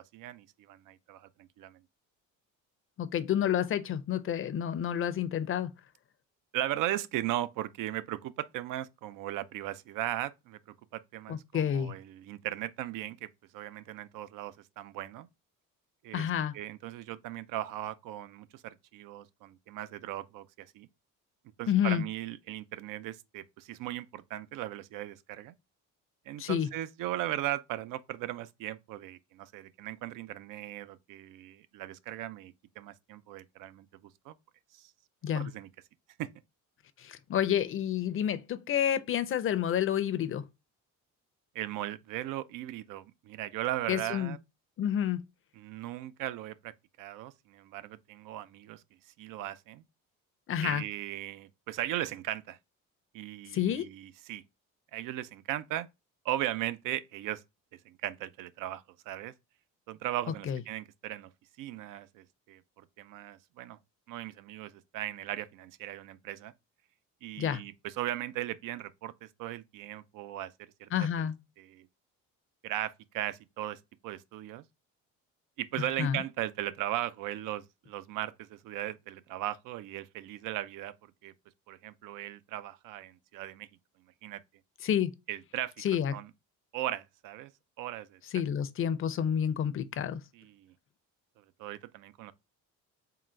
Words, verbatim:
hacían y se iban ahí a trabajar tranquilamente. Okey, tú no lo has hecho, no te no no lo has intentado. La verdad es que no, porque me preocupa temas como la privacidad, me preocupa temas como Okey. el Internet también, que, pues, obviamente no en todos lados es tan bueno. Ajá. Este, entonces, yo también trabajaba con muchos archivos, con temas de Dropbox y así. Entonces, para Ujú. mí el el Internet, este, pues, sí es muy importante, la velocidad de descarga. Sí. Entonces, yo, la verdad, para no perder más tiempo de que, no sé, de que no encuentre Internet o que la descarga me quite más tiempo del que realmente busco, pues, mejor Ya. desde mi casita. Oye, y dime, ¿tú qué piensas del modelo híbrido? El moldelo híbrido, mira, yo la Es verdad un ujú. nunca lo he practicado, sin embargo, tengo amigos que sí lo hacen. Ajá. Eh, pues, a ellos les encanta. ¿Sí? Y sí, a ellos les encanta. Obviamente, ellos les encanta el teletrabajo, ¿sabes? Son trabajos en los que Okey. tienen que estar en oficinas, este, por temas bueno, uno de mis amigos está en el área financiera de una empresa Ya. y, pues, obviamente, a él le piden reportes todo el tiempo, hacer ciertas, Ajá. este, gráficas y todo ese tipo de estudios. Y, pues, a él le Ajá. encanta el teletrabajo. Él los los martes es su día de teletrabajo y él feliz de la vida porque, pues, por ejemplo, él trabaja en Ciudad de México, imagínate, Sí, el tráfico sí, ac son horas, ¿sabes? Horas de Sí, tráfico. los tiempos son bien complicados. Sí, sobre todo ahorita también con lo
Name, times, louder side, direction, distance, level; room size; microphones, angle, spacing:
voice 1, 0.0-1.8 6.5-10.6 10.9-13.3 13.5-15.3 16.0-16.3 16.5-20.9 21.6-25.5 26.3-33.9 34.3-34.4 34.7-34.9 35.3-35.7 36.2-36.3 41.5-44.4 45.6-48.8 49.2-49.8 50.6-52.6 53.1-54.4 54.9-55.9 56.2-57.4 57.7-59.3 59.9-61.3 61.6-63.8 64.1-66.5 67.2-70.9 71.2-71.3 71.6-71.9 72.6-74.6 75.6-81.3 81.7-83.7 84.2-84.4 85.3-85.7 86.1-86.3 86.7-87.5 87.8-88.2 90.3-90.7 91.4-92.3, right 13 dB, 70° right, 0.5 m, -38 dB
voice 2, 3.0-5.7 11.3-11.9 16.1-16.6 21.7-22.0 26.4-26.7 35.2-35.5 37.0-40.4 43.9-44.4 44.8-45.2 50.5-50.8 53.5-53.8 60.5-60.6 67.4-67.6 70.9-71.4 76.0-76.2 84.8-85.1 85.8-86.1 88.3-90.2, left 9 dB, 40° left, 0.5 m, -29 dB
3.8 x 2.1 x 4.4 m
cardioid pair, 95°, 33 cm